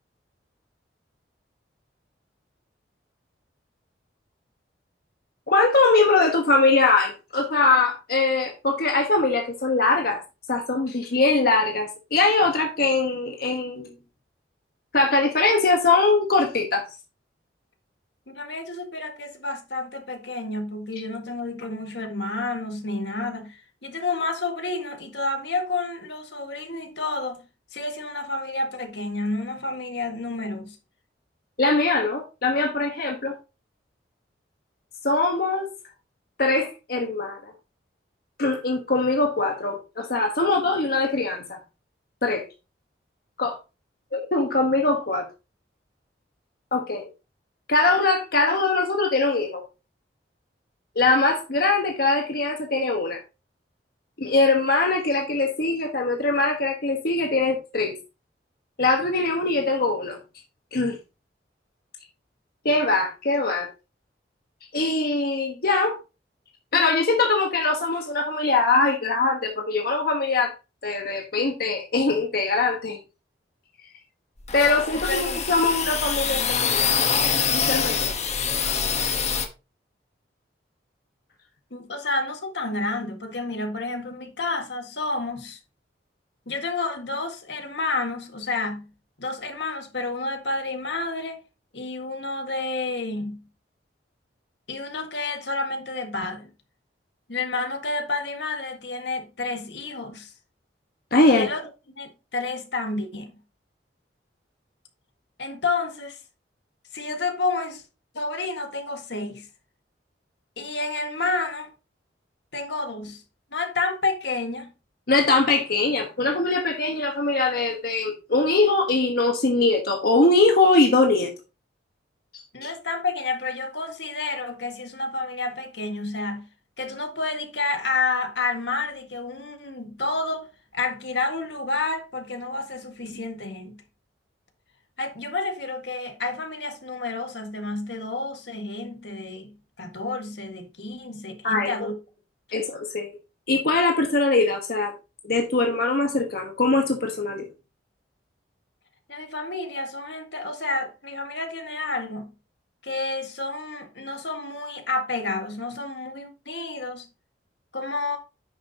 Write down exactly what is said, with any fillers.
¿Cuántos miembros de tu familia hay? O sea, eh, porque hay familias que son largas, o sea, son bien largas. Y hay otras que en, en, o sea, que a diferencia son cortitas. Mi familia, tú supieras que es bastante pequeña porque yo no tengo de que muchos hermanos ni nada. Yo tengo más sobrinos y todavía con los sobrinos y todo, sigue siendo una familia pequeña, no una familia numerosa. La mía, ¿no? La mía, por ejemplo, somos tres hermanas y conmigo cuatro. O sea, somos dos y una de crianza. Tres. Co- conmigo cuatro. Ok. Cada una, cada uno de nosotros tiene un hijo. La más grande, cada de crianza tiene una. Mi hermana, que es la que le sigue, hasta mi otra hermana, que es la que le sigue, tiene tres. La otra tiene uno y yo tengo uno. ¿Qué va? ¿Qué va? Y ya. Pero yo siento como que no somos una familia, ay, grande, porque yo conozco familia de, de veinte integrantes. Pero siento que sí somos una familia pequeña. O sea, no son tan grandes, porque mira, por ejemplo, en mi casa somos, yo tengo dos hermanos, o sea, dos hermanos, pero uno de padre y madre y uno de, y uno que es solamente de padre. El hermano que es de padre y madre tiene tres hijos Ay, y el ay. otro tiene tres también. Entonces, si yo te pongo en sobrino, tengo seis. Y en hermano, tengo dos. No es tan pequeña. No es tan pequeña. Una familia pequeña es una familia de, de un hijo y no sin nieto. O un hijo y dos nietos. No es tan pequeña, pero yo considero que si es una familia pequeña, o sea, que tú no puedes dedicar a, a armar de que un todo, alquilar un lugar, porque no va a ser suficiente gente. Ay, yo me refiero que hay familias numerosas de más de doce gente, de catorce de quince gente Ay, adulta. eso sí. ¿Y cuál es la personalidad? O sea, de tu hermano más cercano. ¿Cómo es su personalidad? De mi familia son gente, o sea, mi familia tiene algo que son, no son muy apegados, no son muy unidos, como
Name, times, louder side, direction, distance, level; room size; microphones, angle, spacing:
voice 1, 5.5-10.2 10.5-13.9 14.9-16.9 31.6-33.3 35.0-35.7 36.4-37.5 38.4-41.6 42.2-42.4 43.4-43.6 44.1-45.3 46.7-47.1 47.7-49.6 51.0-53.2 54.2-57.9 58.8-60.2 60.7-61.0 62.6-63.7 64.7-66.0 66.7-70.5 70.8-73.0 74.5-76.9 77.5-78.1 101.1-101.5 115.1-121.3 122.6-122.7 141.4-141.7 142.5-143.1 143.5-144.9 145.2-147.5, left 3 dB, 60° left, 1.3 m, -22 dB
voice 2, 18.3-27.4 27.7-30.8 74.9-75.4 81.7-85.6 86.5-88.8 89.2-91.4 91.7-93.4 94.7-96.5 97.3-100.3 101.3-101.7 102.0-103.3 105.4-106.2 106.9-107.8 108.1-109.5 110.6-111.7 112.5-113.2 113.5-114.7 122.5-126.4 126.8-133.8 135.0-139.5 139.8-141.9 149.1-152.3 152.8-157.1 157.7-158.2, left 3 dB, 75° left, 1.8 m, -30 dB
sound 1, 74.4-79.5, left 6 dB, 40° left, 1.2 m, -25 dB
9.9 x 6.8 x 2.8 m
head